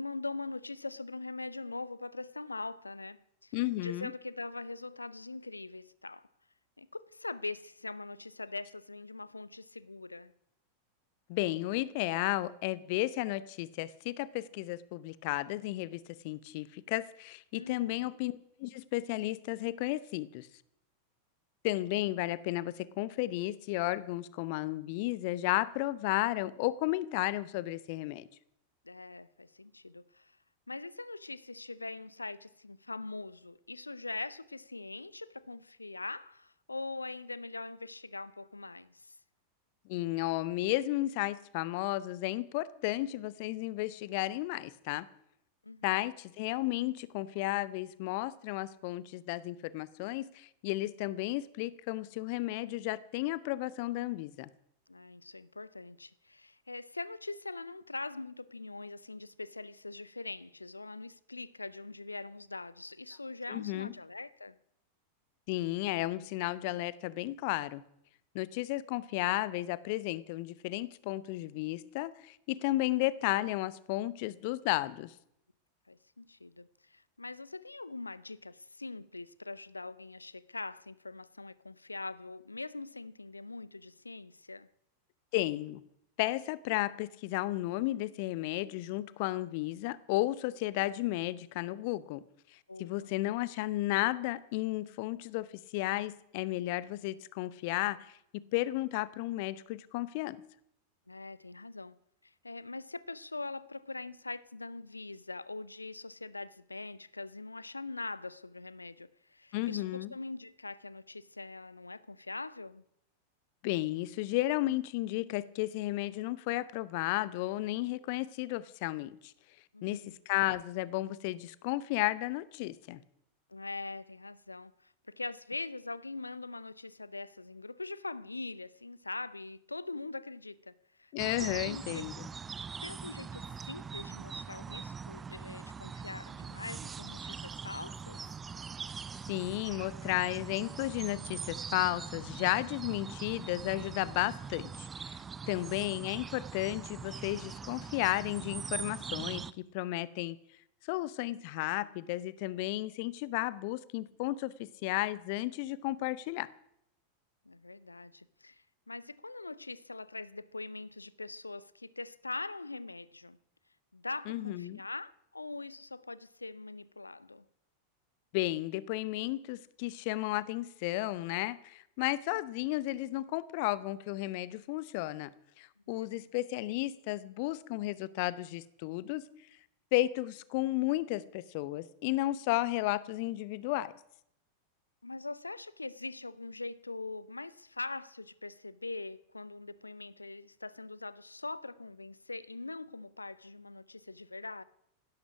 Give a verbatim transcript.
mandou uma notícia sobre um remédio novo para pressão alta, né? Dizendo Uhum. que dava resultados incríveis e tal. É, Como saber se uma notícia dessas vem de uma fonte segura? Bem, o ideal é ver se a notícia cita pesquisas publicadas em revistas científicas e também opiniões de especialistas reconhecidos. Também vale a pena você conferir se órgãos como a Anvisa já aprovaram ou comentaram sobre esse remédio. É, faz sentido. Mas e se a notícia estiver em um site assim famoso, isso já é suficiente para confiar ou ainda é melhor investigar um pouco mais? Em, ó, mesmo em sites famosos, é importante vocês investigarem mais, tá? Uhum. Sites realmente confiáveis mostram as fontes das informações e eles também explicam se o remédio já tem aprovação da Anvisa. Ah, isso é importante. Eh, se a notícia ela não traz muito opiniões assim de especialistas diferentes, ou ela não explica de onde vieram os dados, isso já é um sinal de Uhum. alerta? Sim, é um sinal de alerta bem claro. Notícias confiáveis apresentam diferentes pontos de vista e também detalham as fontes dos dados. Faz sentido. Mas você tem alguma dica simples para ajudar alguém a checar se a informação é confiável, mesmo sem entender muito de ciência? Tenho. Peça para pesquisar o nome desse remédio junto com a Anvisa ou Sociedade Médica no Google. Se Boa. você não achar nada em fontes oficiais, é melhor você desconfiar e perguntar para um médico de confiança. É, tem razão. É, mas se a pessoa ela procurar em sites da Anvisa ou de sociedades médicas e não achar nada sobre o remédio, isso costuma Uhum. indicar que a notícia ela não é confiável? Bem, isso geralmente indica que esse remédio não foi aprovado ou nem reconhecido oficialmente. Nesses Hum, casos, é bom você desconfiar da notícia. é, tem razão. Porque às vezes alguém manda uma notícia dessas em grupos de família, assim, sabe? E todo mundo acredita. Como Aham, entendo. saber se essas simples indicações são motivos para confiar mais em notícias falsas? Sim, mostrar exemplos de notícias falsas já desmentidas ajuda bastante. Também é importante vocês desconfiarem de informações que prometem soluções rápidas e também incentivar a busca em fontes oficiais antes de compartilhar. É verdade. Mas e quando a notícia ela traz depoimentos de pessoas que testaram o remédio? Dá para Uhum. confiar ou isso só pode ser manipulado? Bem, depoimentos que chamam atenção, né? Mas sozinhos eles não comprovam que o remédio funciona. Os especialistas buscam resultados de estudos feitos com muitas pessoas e não só relatos individuais. Mas você acha que existe algum jeito mais fácil de perceber quando um depoimento ele está sendo usado só para convencer e não como parte de uma notícia de verdade?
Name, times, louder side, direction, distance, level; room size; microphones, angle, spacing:
voice 1, 0.0-6.3 6.8-10.3 17.6-18.2 28.8-30.4 30.7-39.2 45.6-45.9 54.9-64.6 75.9-84.7 92.7-93.2 101.1-102.0 102.2-112.8 119.7-120.2 123.5-131.1 131.4-132.0 132.8-138.2 157.5-163.4 163.9-167.4 176.0-176.3 185.0-194.6, left 3 dB, 80° left, 0.6 m, -42 dB
voice 2, 3.5-4.1 11.3-20.5 21.6-28.2 39.9-45.1 45.8-54.5 63.5-63.9 65.5-67.8 68.3-75.1 85.3-85.8 86.2-92.2 92.8-100.4 109.5-110.1 113.6-119.3 119.8-123.0 131.1-132.1 139.3-145.2 145.5-150.4 150.9-156.5 164.3-164.8 168.3-175.3 175.6-179.2 179.9-183.9, left 17 dB, 50° left, 0.8 m, -33 dB
sound 1, 131.2-149.5, right 6 dB, 20° right, 0.6 m, -42 dB
16.5 x 12.5 x 6.2 m
figure-of-eight pair, 90°, 0 cm